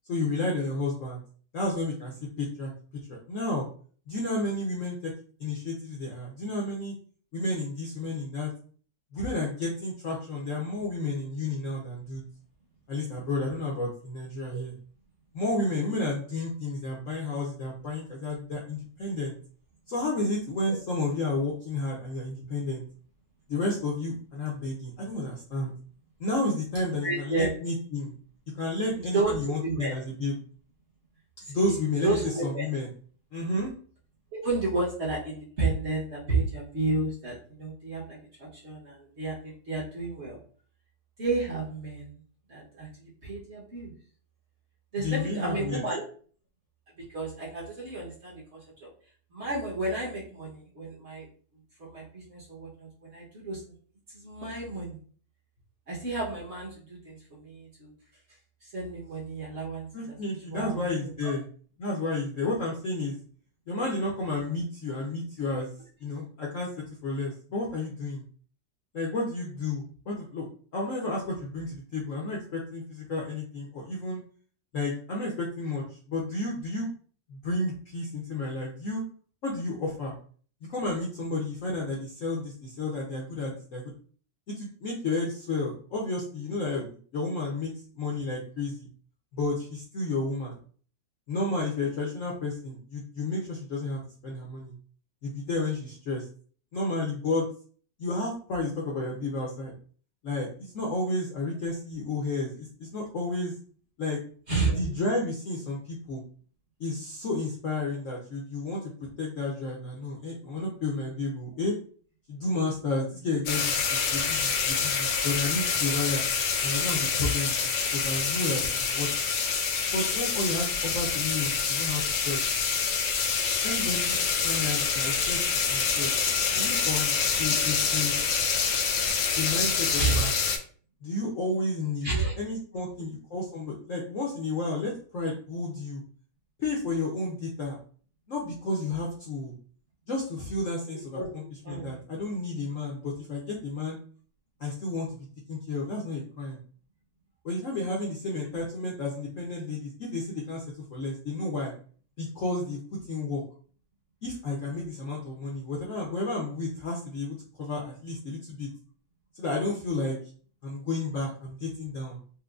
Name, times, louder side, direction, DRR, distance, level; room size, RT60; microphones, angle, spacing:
voice 1, 0.1-1.2 1.5-2.7 3.1-3.6 4.1-5.1 5.4-6.9 7.3-8.5 9.1-12.2 12.9-14.7 15.3-19.4 19.9-22.8 23.5-25.7 26.2-28.1 28.5-30.3 31.5-32.2 32.4-32.9 33.3-33.7 45.0-45.8 59.9-61.4 61.8-63.2 63.7-65.7 66.0-66.7 67.0-68.2 68.9-70.5 70.7-74.2 74.7-76.9 77.3-79.0 79.4-80.1 80.7-83.9 84.6-88.9 89.3-90.6 91.3-94.7 95.2-96.3 96.7-97.5 98.0-99.7 100.2-103.5 104.0-104.2 104.5-106.2 106.8-108.9 109.2-111.8 112.3-116.2 116.6-117.5 117.9-119.1 119.9-122.4 123.6-124.2 124.4-125.4 125.7-126.1 126.5-128.2 129.3-130.3 131.0-132.1 132.4-136.0 136.6-137.8 138.3-139.5 140.1-144.0 144.6-145.1 145.5-146.6 147.4-150.6 150.9-151.7 152.2-152.8 153.1-153.4 154.2-158.7 159.3-160.2 160.6-162.2, left 2 dB, 60° left, -2 dB, 0.9 m, -31 dB
voice 2, 27.0-27.5 28.9-29.3 29.6-29.9 31.4-31.7 32.0-32.7 34.3-40.4 41.2-42.1 42.5-43.9 44.9-46.0 47.0-48.9 49.3-51.3 51.8-53.6 54.1-55.0 55.9-57.9 58.6-61.3 104.5-104.8 129.9-130.2 132.0-132.3 140.9-141.3 141.6-142.0, right 3 dB, 45° right, -6 dB, 1.2 m, -31 dB
sound 1, 113.5-130.6, left 6 dB, 85° left, 1.3 m, -27 dB
4.4 x 2.2 x 2.4 m, 0.44 s
omnidirectional pair, 2.0 m